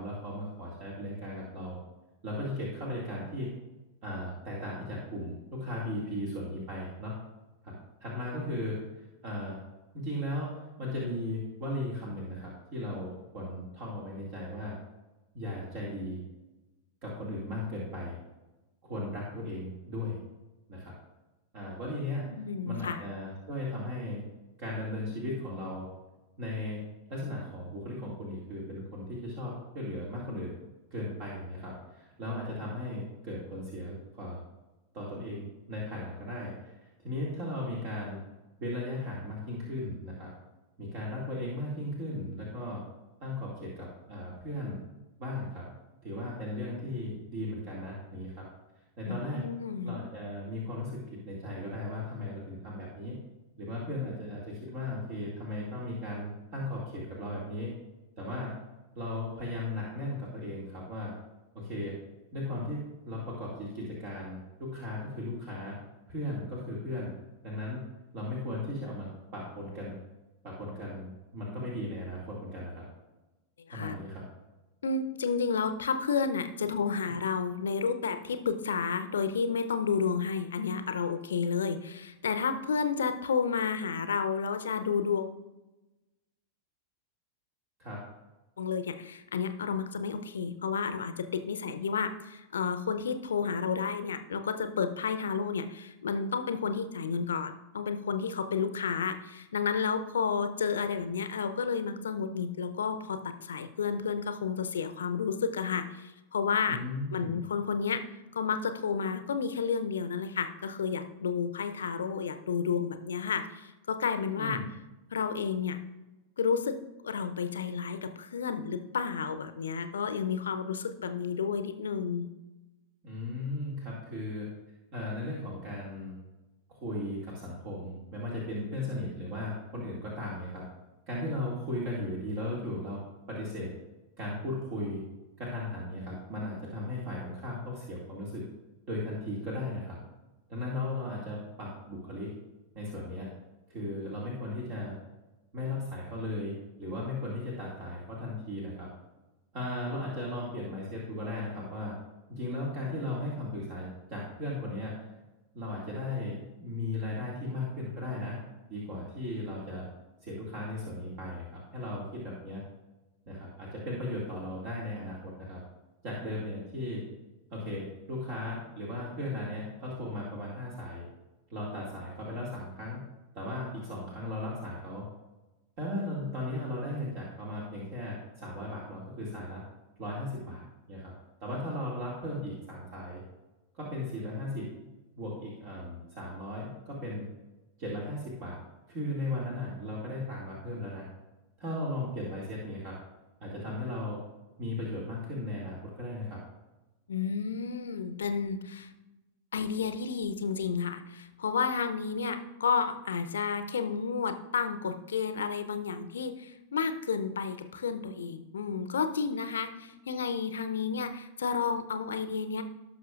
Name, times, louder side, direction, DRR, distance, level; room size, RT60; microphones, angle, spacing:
voice 1, 0.0-1.8 2.2-3.5 4.0-7.1 7.6-7.8 8.0-8.8 9.2-9.6 9.9-14.8 15.3-16.2 17.0-18.2 18.8-20.2 20.7-20.9 21.5-24.2 24.6-25.9 26.4-26.8 27.1-30.5 30.9-34.4 34.9-38.2 38.6-40.3 40.8-42.8 43.2-44.8 45.2-45.7 46.0-48.4 49.0-49.4 49.8-51.0 51.3-53.2 53.6-57.7 58.2-58.5 59.0-61.1 61.5-62.0 62.3-65.8 66.1-67.1 67.4-67.8 68.1-70.0 70.4-72.9 73.7-74.2 77.0-77.1 87.8-88.0 106.7-107.4 114.4-114.7 123.0-124.5 124.9-126.2 126.7-130.6 131.1-133.0 133.3-133.7 134.2-135.0 135.4-138.4 138.9-140.0 140.5-142.3 142.7-143.3 143.7-144.9 145.5-148.9 149.5-151.9 152.3-154.9 155.5-158.4 158.7-159.9 160.2-162.6 163.3-165.6 166.0-167.0 167.5-171.0 171.5-173.0 173.3-175.0 175.8-179.6 180.0-180.6 180.9-181.1 181.4-183.2 183.7-184.7 185.2-187.3 187.8-188.6 188.9-191.1 191.6-193.0 193.4-194.2 194.6-196.4, left 1 dB, 45° right, -4 dB, 2.3 m, -36 dB
voice 2, 22.4-23.0 49.1-49.9 73.7-74.0 74.8-85.3 88.6-106.8 107.1-108.0 108.3-114.6 115.1-115.8 116.4-122.3 197.1-198.9 199.5-212.6, left 6 dB, 65° left, 10 dB, 0.7 m, -31 dB
17.5 x 6.2 x 2.5 m, 1.1 s
figure-of-eight pair, 90°, 0 cm